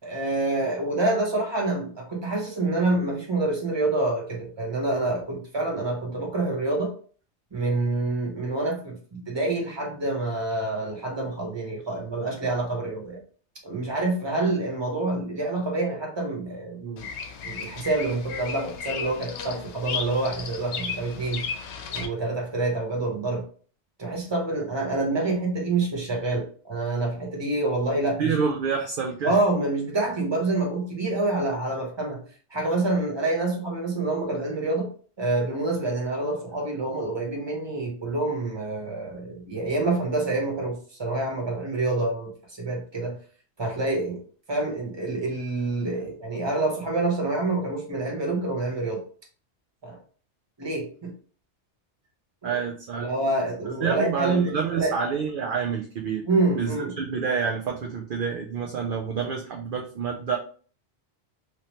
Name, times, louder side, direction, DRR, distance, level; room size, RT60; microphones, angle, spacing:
voice 1, 0.0-6.9 7.5-13.2 13.6-17.1 17.4-21.4 21.9-23.4 24.0-28.4 29.2-32.2 32.5-34.9 35.2-43.2 43.6-44.2 44.5-49.0 49.8-50.0 50.6-51.1 52.4-52.6 52.9-54.9 56.3-56.9, right 2 dB, 25° right, -1 dB, 0.9 m, -27 dB
Bird vocalization bird call bird song, 17.0-22.1, left 6 dB, 80° left, 0.9 m, -34 dB
voice 2, 28.2-29.3 52.4-53.5 53.8-56.2 56.5-60.4, right 6 dB, 60° right, 1 dB, 0.6 m, -28 dB
3.0 x 2.8 x 3.0 m, 0.42 s
omnidirectional pair, 1.2 m